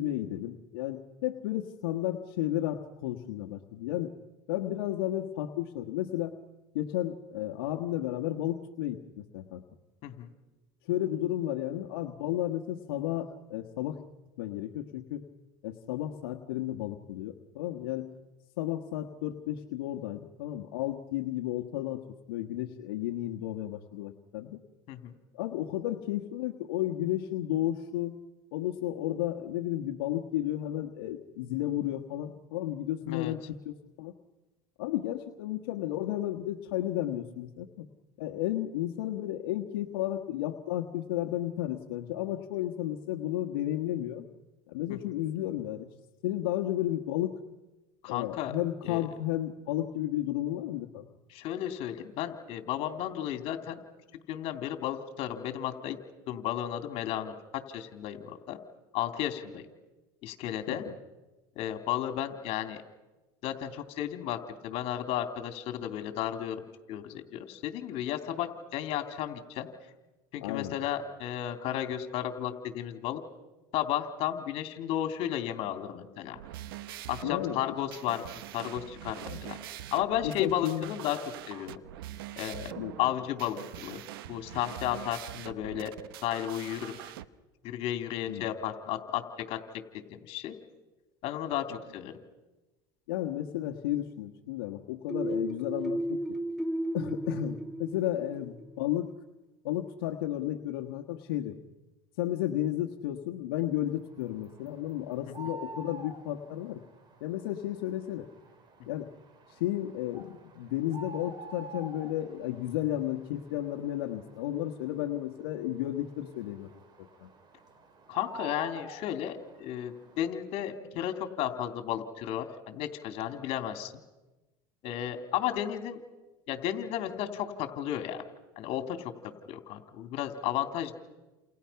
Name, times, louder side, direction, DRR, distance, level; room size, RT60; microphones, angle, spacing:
voice 1, 0.0-4.1 4.5-6.3 6.7-9.6 10.9-14.0 14.4-15.2 15.6-18.1 18.6-24.6 25.3-28.1 28.5-33.4 33.6-34.1 34.8-37.8 38.2-44.3 44.7-45.9 46.2-47.3 48.0-51.1 60.7-60.8 70.4-70.7 77.2-77.8 79.2-79.4 80.2-81.0 82.8-83.1 88.3-88.5 93.1-96.2 96.9-99.1 99.6-101.6 102.2-106.8 107.2-108.3 108.9-109.1 109.5-116.7 117.0-117.3, left 13 dB, 85° left, 2 dB, 1.4 m, -33 dB
voice 2, 10.0-10.3 24.9-25.1 33.1-33.3 44.9-45.0 48.0-48.5 48.8-49.1 51.3-53.8 54.3-56.0 56.3-57.3 57.7-58.6 58.9-59.7 60.2-60.8 61.5-62.8 63.4-64.4 64.6-66.6 66.9-69.7 70.3-73.2 73.7-76.4 77.1-78.2 78.5-79.6 79.9-81.2 81.5-81.7 82.4-82.7 83.0-84.0 84.3-85.9 86.2-87.0 87.6-89.2 89.5-89.6 90.1-90.6 91.2-92.1 118.1-123.9 124.8-126.0 126.5-128.2 128.6-129.1 129.5-130.9, left 11 dB, 55° left, 6 dB, 3.1 m, -33 dB
sound 1, 76.3-87.2, right 13 dB, 90° right, 1.0 m, -44 dB
sound 2, 95.1-98.7, right 1 dB, ahead, 2.0 m, -34 dB
sound 3, 104.0-120.3, right 2 dB, 35° right, 3.5 m, -49 dB
29.5 x 28.5 x 5.8 m, 1.1 s
supercardioid pair, 115°, 12 cm